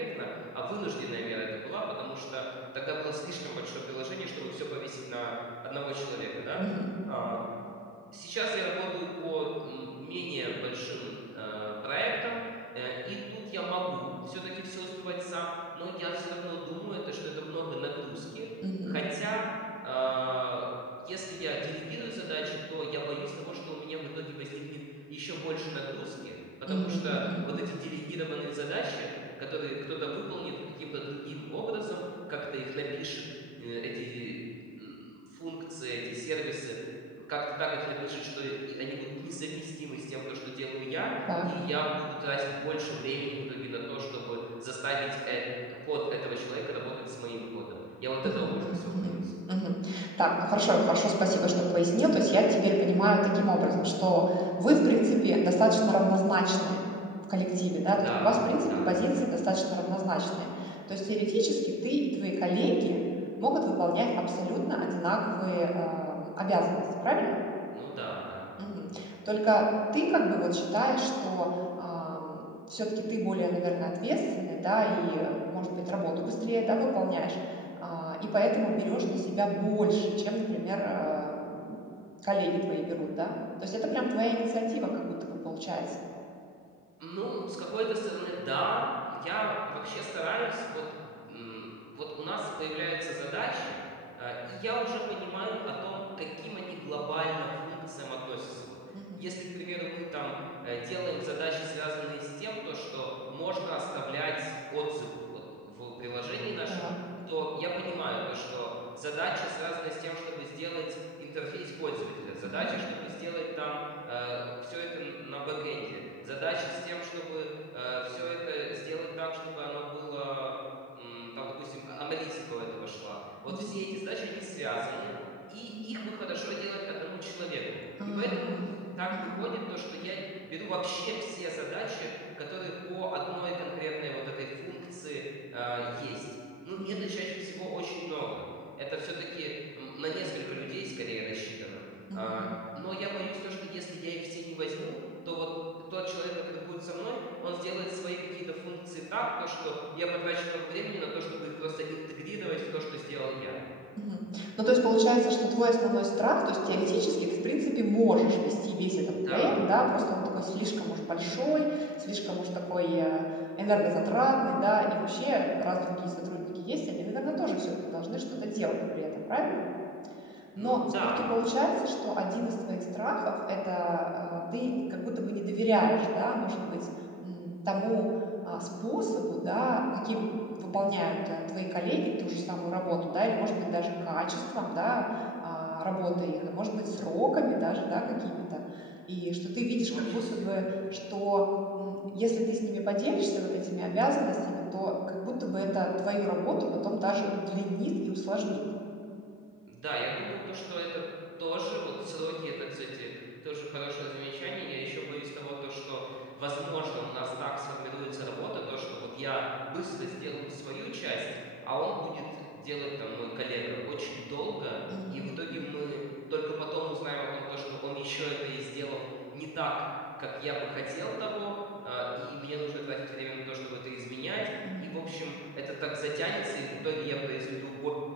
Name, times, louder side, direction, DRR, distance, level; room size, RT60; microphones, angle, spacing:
voice 1, 0.0-2.4 2.7-5.3 5.6-6.6 7.1-7.4 8.1-12.4 12.7-15.5 15.7-18.5 18.9-19.5 19.8-20.7 21.0-26.4 26.7-29.1 29.4-32.0 32.3-33.2 33.6-36.7 37.1-45.4 45.8-49.3 58.0-58.3 58.7-58.9 67.7-68.5 87.0-93.8 94.2-106.9 107.3-110.9 111.2-120.5 120.9-123.2 123.4-125.1 125.5-127.8 128.1-130.2 130.5-135.2 135.5-136.2 136.6-138.5 138.8-141.8 142.1-142.5 142.7-145.0 145.2-145.5 145.9-153.6 159.3-159.6 170.6-171.2 189.9-190.5 199.7-201.0 201.4-211.3 211.6-214.8 215.1-216.0 216.3-219.7 220.2-224.4 224.8-227.9, right 3 dB, 50° right, -2 dB, 1.4 m, -36 dB
voice 2, 18.6-19.0 26.7-27.4 41.3-41.5 48.2-49.2 49.5-56.8 57.3-58.6 58.9-63.0 63.4-67.4 68.6-72.4 72.7-81.8 82.2-85.8 98.9-99.4 106.7-106.9 112.4-112.7 123.5-123.7 125.7-125.9 128.0-128.6 129.1-129.4 136.8-137.0 142.1-142.4 154.0-169.6 170.2-170.8 171.2-176.8 177.2-178.1 178.4-180.2 180.5-191.5 191.8-198.6 214.9-215.4 224.6-224.8, right 1 dB, 15° right, 0 dB, 1.8 m, -29 dB
18.5 x 6.5 x 2.4 m, 2.5 s
cardioid pair, 90°, 30 cm